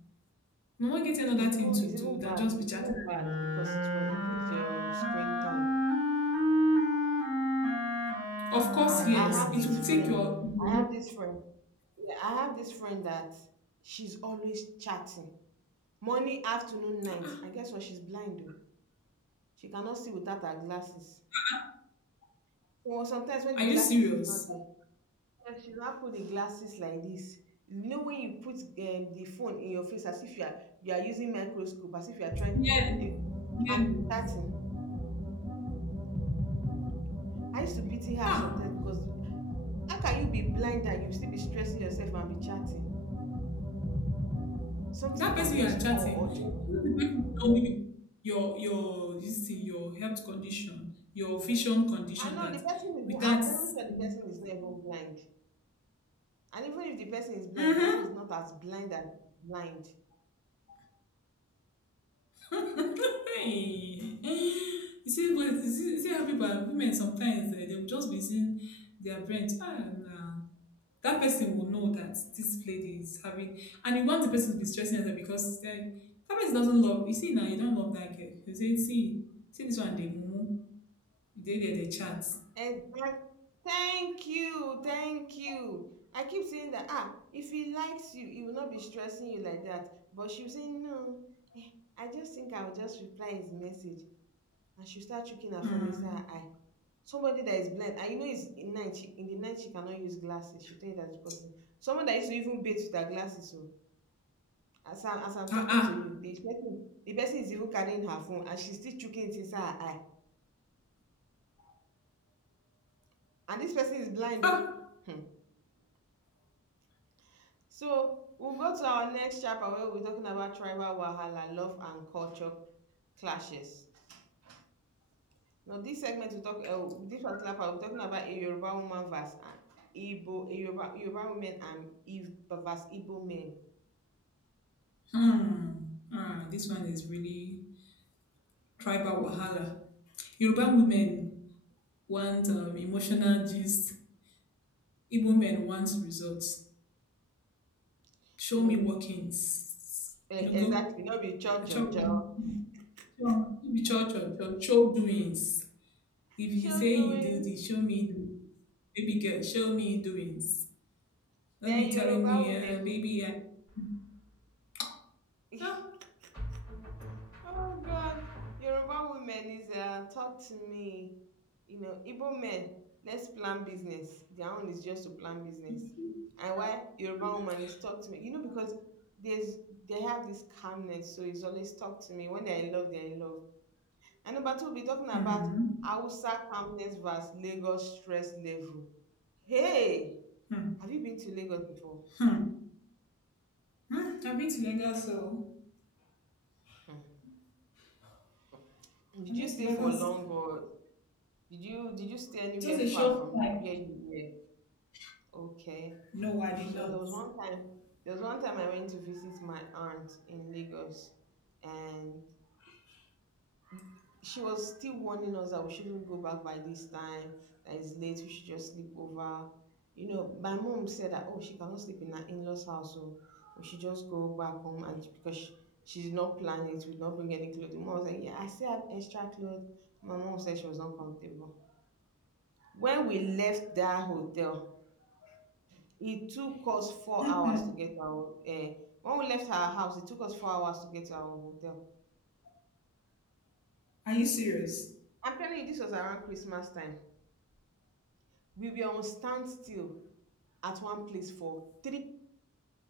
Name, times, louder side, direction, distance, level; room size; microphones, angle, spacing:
voice 1, 0.8-3.1 8.5-10.8 17.2-17.4 21.3-21.7 23.6-24.4 32.5-33.0 33.6-34.0 38.3-38.6 45.2-46.3 46.7-47.8 48.2-50.9 51.1-52.5 53.0-53.5 53.9-54.0 57.6-58.1 62.5-70.4 71.0-75.9 76.3-79.3 79.6-80.6 81.4-82.3 95.6-96.1 105.5-106.1 114.4-114.7 135.1-137.6 138.8-139.8 140.2-141.4 142.1-143.9 145.1-146.6 148.4-149.6 150.4-150.9 151.7-152.1 152.4-152.5 153.2-155.6 156.4-158.3 158.9-160.4 161.6-163.3 163.8-163.9 164.7-165.0 165.6-165.9 175.7-176.1 176.6-176.7 177.2-177.3 185.1-185.8 190.5-190.8 192.1-192.4 193.9-195.5 197.2-197.3 199.3-200.1 202.6-203.6 205.0-205.1 206.1-206.9 235.3-235.4 237.2-237.6 244.1-244.9, left 2 dB, 80° left, 0.5 m, -31 dB
voice 2, 1.4-5.7 8.9-10.1 10.6-11.4 12.0-13.4 13.8-15.3 16.0-18.6 19.6-21.2 22.8-24.6 25.4-27.4 27.7-32.6 33.0-33.1 33.7-34.5 37.5-39.1 39.9-42.9 44.9-46.6 52.2-55.2 56.5-59.1 59.4-59.8 82.6-83.2 83.6-85.9 86.1-91.2 91.5-91.7 92.0-94.0 94.8-96.4 97.1-101.5 101.8-103.7 104.8-106.8 107.1-110.0 113.5-114.6 115.1-115.2 117.7-122.6 123.2-123.8 124.1-124.6 125.7-133.5 148.6-148.9 150.3-152.2 153.0-153.1 156.6-157.5 161.6-162.9 165.5-165.8 167.4-168.3 168.6-171.1 171.7-172.7 173.0-175.8 176.4-178.7 179.2-179.6 179.9-183.4 184.2-185.5 185.8-188.8 189.5-190.2 190.8-192.0 196.9-197.1 199.1-200.7 201.5-204.3 205.3-206.0 206.7-207.6 208.1-211.1 211.6-212.2 213.7-213.9 214.2-217.3 217.6-219.5 220.0-225.5 225.9-229.6 230.0-231.5 232.7-234.7 235.7-238.8 239.0-241.8 245.2-247.0 248.6-250.0 250.6-252.0, right 4 dB, 90° right, 0.4 m, -37 dB
Wind instrument woodwind instrument, 3.2-10.5, equal, 50° right, 1.2 m, -31 dB
sound 1, 32.3-47.7, equal, 5° right, 0.3 m, -36 dB
sound 2, 163.7-164.2 166.3-169.0, equal, 15° left, 1.3 m, -43 dB
2.9 x 2.6 x 2.4 m
head